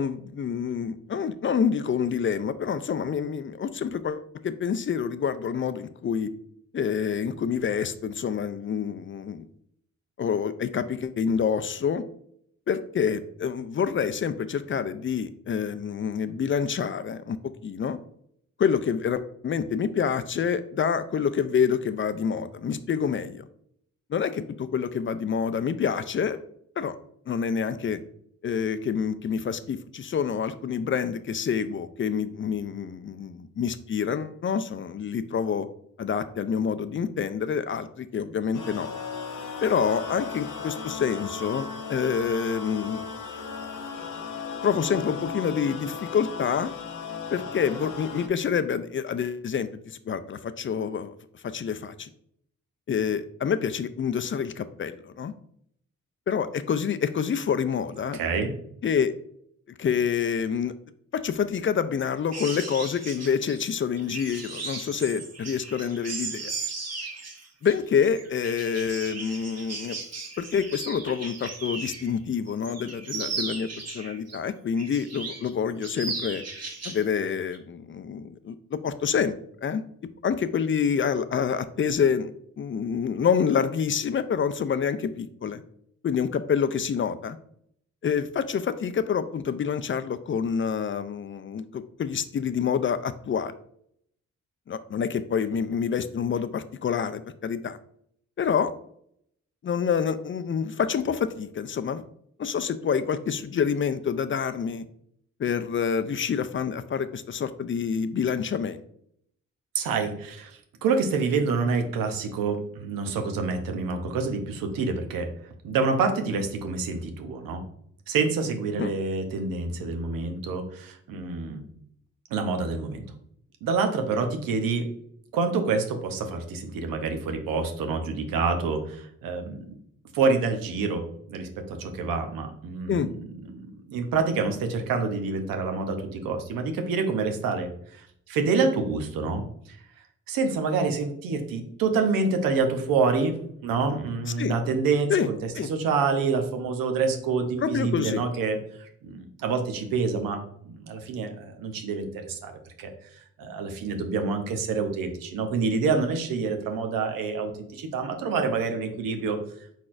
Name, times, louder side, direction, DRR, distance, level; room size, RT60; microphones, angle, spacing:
voice 1, 0.0-6.3 6.7-9.5 10.2-12.0 12.7-17.4 17.6-18.0 18.6-23.4 24.1-26.4 26.8-27.0 27.3-28.0 28.4-35.7 36.0-38.9 39.6-43.0 44.6-46.7 47.3-51.2 51.5-52.1 52.9-55.3 56.3-58.2 58.8-59.1 59.8-60.7 61.1-66.5 67.6-70.0 70.4-73.7 73.9-76.4 76.8-79.3 79.6-79.8 80.2-82.3 82.6-85.6 86.0-87.4 88.0-93.5 94.7-97.8 98.4-98.7 99.6-102.0 102.4-104.8 105.4-108.8 118.8-118.9 132.9-133.1 144.4-144.6 145.1-145.3 145.6-145.7 147.6-148.3, left 7 dB, 40° left, 12 dB, 0.4 m, -27 dB
sound 1, 38.5-48.3, left 5 dB, 70° left, 0.7 m, -36 dB
voice 2, 58.1-58.5 109.7-110.5 110.8-115.3 115.6-117.6 118.1-121.6 122.3-123.0 123.6-124.8 125.3-129.6 130.1-131.0 131.3-133.0 133.5-139.4 140.3-143.4 143.6-152.5 152.8-152.9 153.4-159.4, right 4 dB, 85° right, 5 dB, 0.7 m, -27 dB
sound 2, 62.3-72.1 72.5-74.4 74.8-75.5 75.8-77.0 77.3-77.6, right 4 dB, 50° right, 1.2 m, -36 dB
4.3 x 4.1 x 2.5 m, 0.68 s
supercardioid pair, 45°, 33 cm